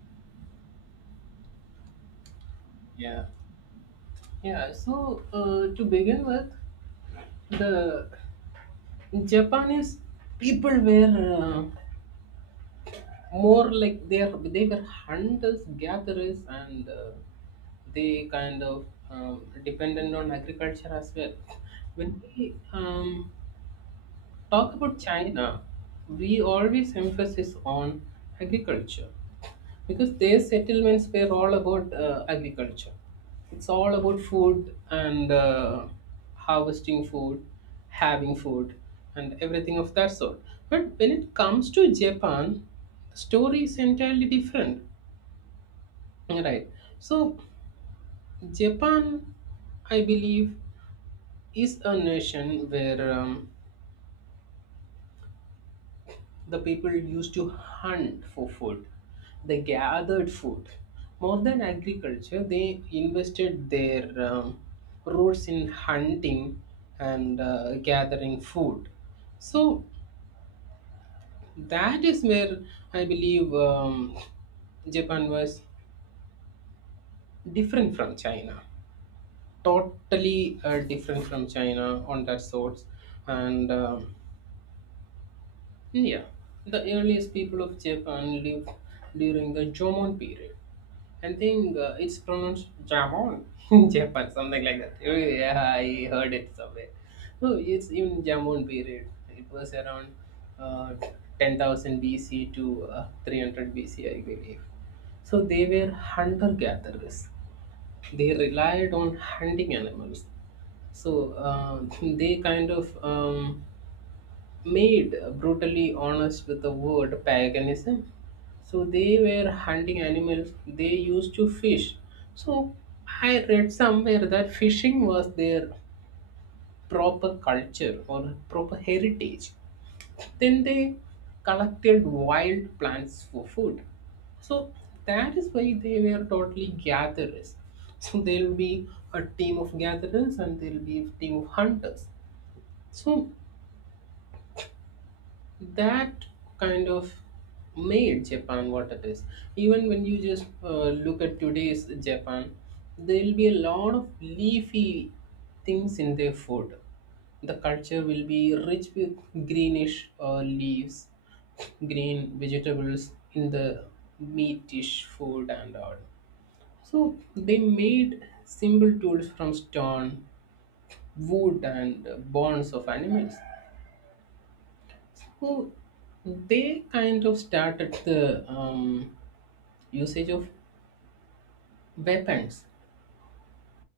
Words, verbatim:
Yeah. Yeah. So uh, to begin with, the Japanese people were uh, more like they are they were hunters gatherers, and uh, they kind of um, dependent on agriculture as well. When we um, talk about China, we always emphasize on agriculture because their settlements were all about uh, agriculture. It's all about food and uh, harvesting food, having food, and everything of that sort. But when it comes to Japan, the story is entirely different. Right. So, Japan, I believe, is a nation where um, the people used to hunt for food. They gathered food. More than agriculture, they invested their um, roots in hunting and uh, gathering food. So that is where I believe um, Japan was different from China. Totally uh, different from China on that sorts. And um, yeah, the earliest people of Japan lived during the Jomon period. I think uh, it's pronounced Jamon in Japan, something like that. Oh, yeah, I heard it somewhere. No, it's in Jamon period. It was around uh, ten thousand B C to uh, three hundred B C, I believe. So they were hunter gatherers. They relied on hunting animals. So uh, they kind of um, made brutally honest with the word paganism. So they were hunting animals, they used to fish. So I read somewhere that fishing was their proper culture or proper heritage. Then they collected wild plants for food. So that is why they were totally gatherers. So there will be a team of gatherers and there will be a team of hunters. So that kind of made Japan what it is. Even when you just uh, look at today's Japan, there will be a lot of leafy things in their food. The culture will be rich with greenish uh, leaves, green vegetables in the meatish food and all. So they made simple tools from stone, wood, and uh, bones of animals. So they kind of started the um, usage of weapons.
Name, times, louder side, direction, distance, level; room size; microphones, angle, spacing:
voice 1, 4.4-6.5 7.1-8.1 8.5-8.6 9.1-9.9 10.4-11.7 12.9-17.2 17.9-18.8 19.1-23.2 24.5-25.6 26.1-28.0 28.4-29.1 29.4-29.5 29.9-32.8 33.7-35.9 36.4-37.4 37.9-38.7 39.2-40.4 40.7-42.6 43.2-44.8 46.3-46.6 47.1-47.3 48.4-49.3 49.9-50.5 51.5-53.5 56.1-56.2 56.5-58.8 59.4-60.6 61.2-64.5 65.1-66.5 67.0-68.8 69.4-69.8 71.6-74.3 74.8-75.6 77.4-78.6 79.6-82.7 83.3-84.1 85.9-86.3 86.7-88.7 89.1-90.5 91.2-96.9 97.2-99.0 99.3-100.1 100.6-101.1 101.4-104.6 105.3-107.2 108.0-110.2 111.0-113.6 114.6-118.0 118.7-121.9 122.4-122.7 123.1-125.8 126.9-129.5 130.2-131.0 131.4-133.8 134.5-134.7 135.1-137.4 138.0-138.9 139.1-142.0 142.9-143.3 144.6-144.7 145.6-146.1 146.6-147.1 147.7-152.5 153.0-155.1 155.7-156.7 157.4-161.0 161.6-163.1 163.3-163.9 164.2-166.0 166.9-168.2 168.6-170.2 171.2-173.6 175.4-175.7 176.2-179.1 179.9-180.5 182.0-182.6, right 7 dB, 90° right, 1.1 m, -26 dB
3.5 x 2.7 x 2.4 m
omnidirectional pair, 1.6 m